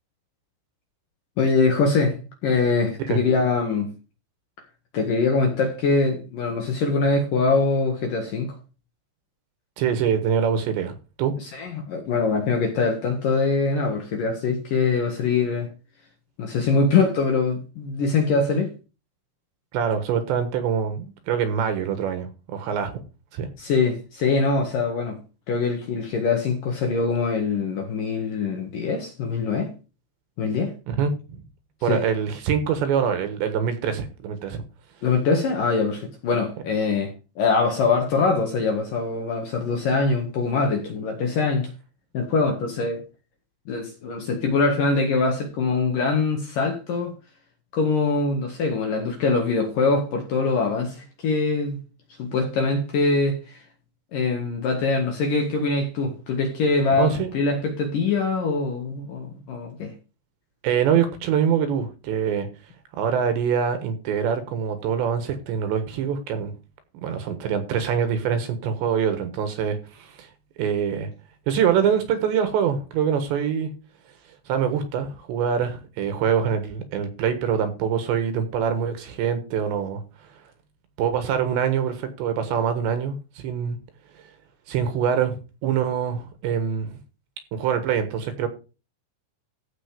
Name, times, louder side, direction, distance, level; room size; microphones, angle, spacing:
voice 1, 1.4-2.2 2.4-4.0 4.9-8.5 11.4-15.7 16.4-18.7 23.6-25.2 25.5-29.7 30.4-30.7 31.9-32.0 35.0-41.7 42.1-43.0 43.7-47.1 47.7-51.8 52.2-53.6 54.1-59.9, left 4 dB, 55° left, 2.6 m, -23 dB
voice 2, 9.8-11.3 19.7-23.0 23.3-23.5 30.9-31.4 31.8-34.6 57.0-57.4 60.6-62.5 63.0-66.5 67.0-70.3 70.6-71.1 71.5-73.7 74.5-80.0 81.0-83.8 84.7-86.9 87.5-88.5, right 7 dB, 70° right, 3.4 m, -24 dB
15.0 x 5.4 x 5.1 m
omnidirectional pair, 5.8 m